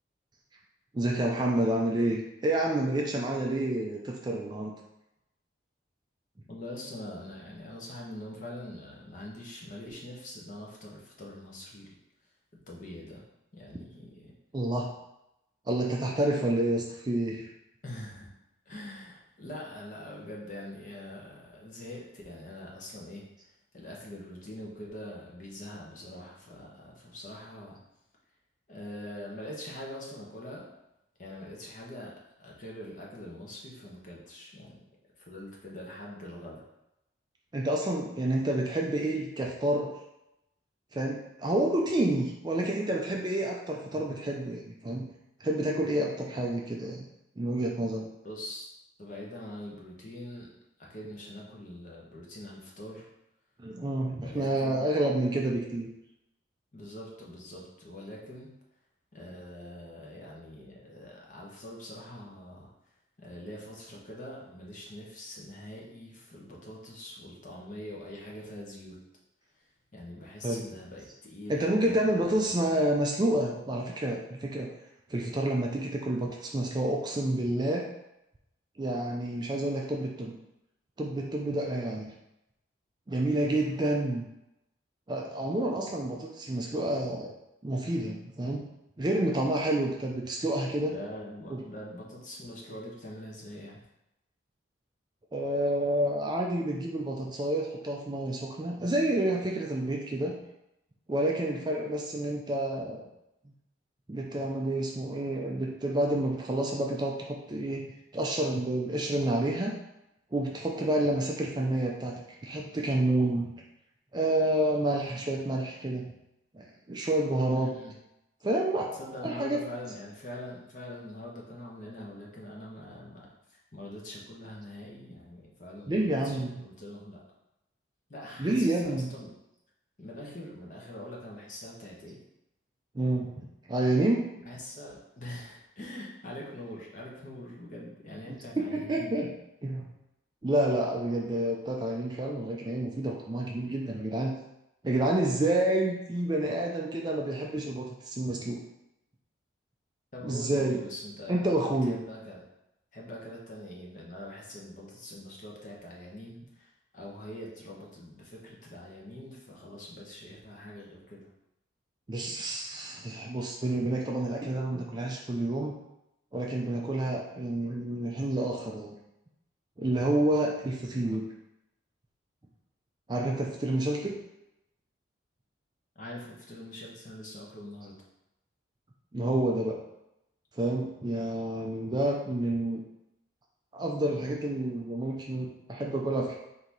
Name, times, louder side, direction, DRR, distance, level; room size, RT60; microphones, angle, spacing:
voice 1, 0.9-4.7 14.5-14.9 15.7-17.5 37.5-39.9 40.9-45.1 45.4-47.0 47.4-48.1 53.6-55.9 70.4-70.6 71.5-74.7 75.1-77.8 78.8-80.3 81.0-82.1 83.1-84.3 85.1-87.3 87.6-88.6 89.0-90.9 91.5-91.6 95.3-100.4 101.1-103.0 104.1-107.9 108.1-109.7 110.3-112.2 112.4-113.5 114.1-116.1 116.5-117.7 118.4-119.6 125.9-126.6 128.4-129.1 132.9-133.3 133.7-134.2 138.3-139.3 139.6-139.9 140.4-144.4 144.8-148.6 150.2-150.8 151.3-152.0 162.1-165.8 166.3-168.9 169.8-171.3 173.1-174.2 179.1-179.8 180.5-182.8 183.7-186.3, right 1 dB, 20° right, 0 dB, 0.4 m, -29 dB
voice 2, 6.5-11.9 12.7-13.2 13.5-14.3 17.8-18.3 18.7-27.8 28.7-30.7 31.2-34.8 35.2-36.6 48.2-48.7 49.0-50.5 50.8-53.1 54.2-54.9 56.7-58.5 59.1-62.7 63.2-69.0 69.6-72.7 90.9-93.8 117.5-118.0 118.9-127.2 128.1-129.3 130.0-132.2 134.4-139.1 150.1-152.4 152.9-161.3 175.9-177.9, left 1 dB, 40° left, -3 dB, 0.9 m, -43 dB
3.9 x 2.7 x 4.6 m, 0.87 s
head